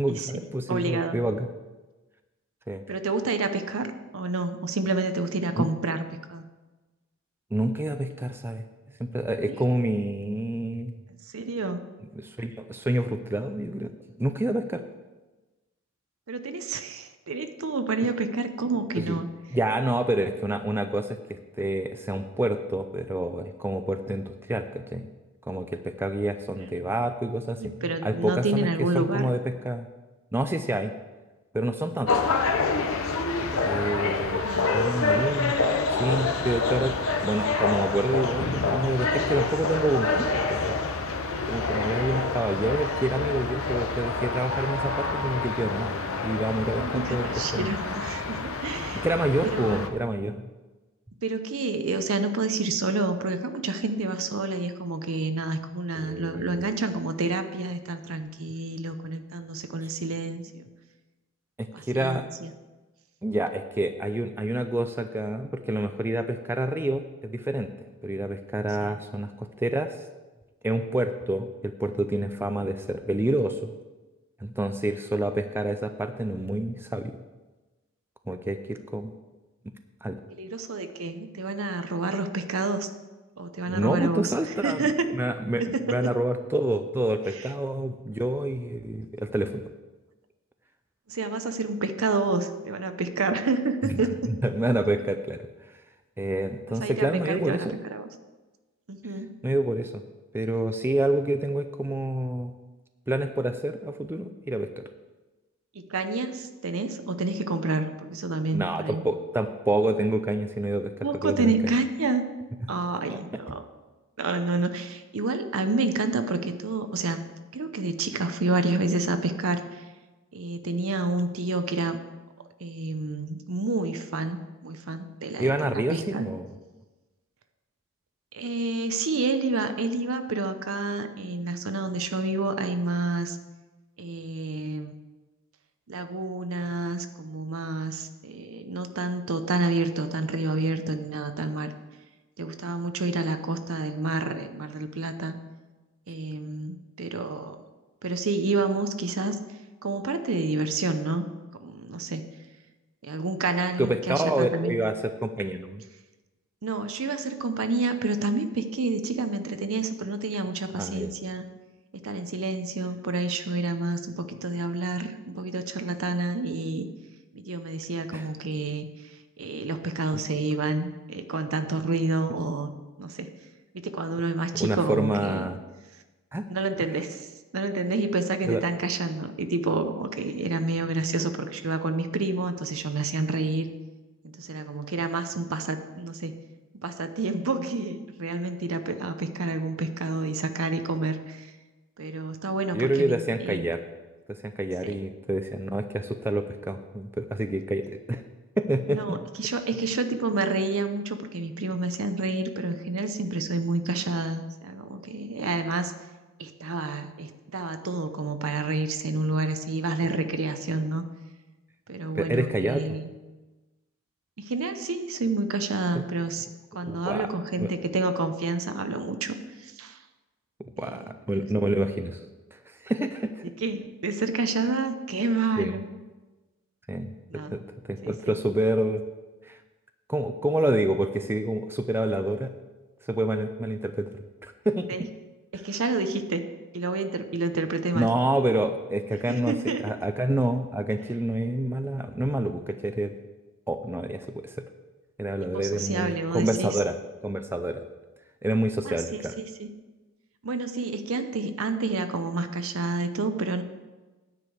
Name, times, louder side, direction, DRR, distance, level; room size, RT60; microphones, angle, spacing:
voice 1, 0.0-1.5 2.7-2.8 5.6-5.7 7.5-11.0 12.1-13.9 14.2-14.8 19.0-19.2 19.5-25.1 25.5-27.7 28.0-29.9 30.3-30.9 31.5-32.2 33.7-34.4 34.7-35.6 35.9-40.8 41.5-46.0 46.2-47.3 47.5-47.7 48.9-50.5 55.9-56.8 61.6-62.3 63.2-69.9 70.6-73.7 74.4-77.2 78.3-79.1 80.0-80.2 83.7-89.6 93.8-95.4 96.2-97.7 99.4-100.0 100.3-102.5 103.1-104.8 108.5-110.9 111.2-111.5 125.4-126.4 153.8-155.8 160.7-161.1 168.1-168.3 174.6-175.6 176.3-176.5 178.5-178.6 192.7-193.8 194.3-198.2 198.6-199.3 212.1-212.9 215.9-216.0 216.8-217.3 217.6-217.7 220.6-222.2 222.5-223.4 225.6-225.7 226.9-227.6 227.9-229.0 229.4-229.6 230.1-232.5 233.1-234.1 234.4-235.1 237.9-243.2 243.7-244.6 245.2-247.0 247.2-247.8 248.4-249.3, right 1 dB, 10° right, 8 dB, 0.4 m, -28 dB
voice 2, 0.7-1.2 2.9-6.0 6.3-6.4 9.5-9.6 11.3-11.8 16.3-19.3 27.6-29.3 34.3-34.8 46.8-49.1 49.4-49.8 51.2-60.7 61.7-62.5 68.8-69.0 80.3-82.9 83.4-85.1 85.6-86.1 91.1-94.1 96.8-98.1 98.9-99.3 105.7-109.0 111.0-112.3 112.7-113.6 114.2-117.2 117.5-119.8 120.3-122.0 122.6-126.3 128.3-133.4 134.0-134.9 135.9-141.7 142.4-145.4 146.1-147.6 148.0-149.4 149.8-151.3 151.6-152.2 153.0-154.7 156.6-161.4 161.9-166.9 167.3-168.9 169.4-172.7 173.0-173.3 173.7-175.5 176.5-177.3 177.5-183.7 184.2-186.3 186.8-191.5 192.0-193.7 194.8-195.0 198.9-205.9 206.4-211.0 211.9-213.1 214.4-216.4 216.7-220.0 220.8-221.0 221.4-221.5 223.6-225.9 227.3-227.5 228.0-228.3 234.9-235.0 235.5-236.4 236.7-238.1 239.3-239.8 245.5-246.8 248.8-249.0 249.4-249.7 250.4-253.6, right 3 dB, 70° right, 9 dB, 0.7 m, -29 dB
sound 1, 32.1-49.9, left 4 dB, 70° left, 0.9 m, -27 dB
9.6 x 5.1 x 7.9 m, 1.2 s
head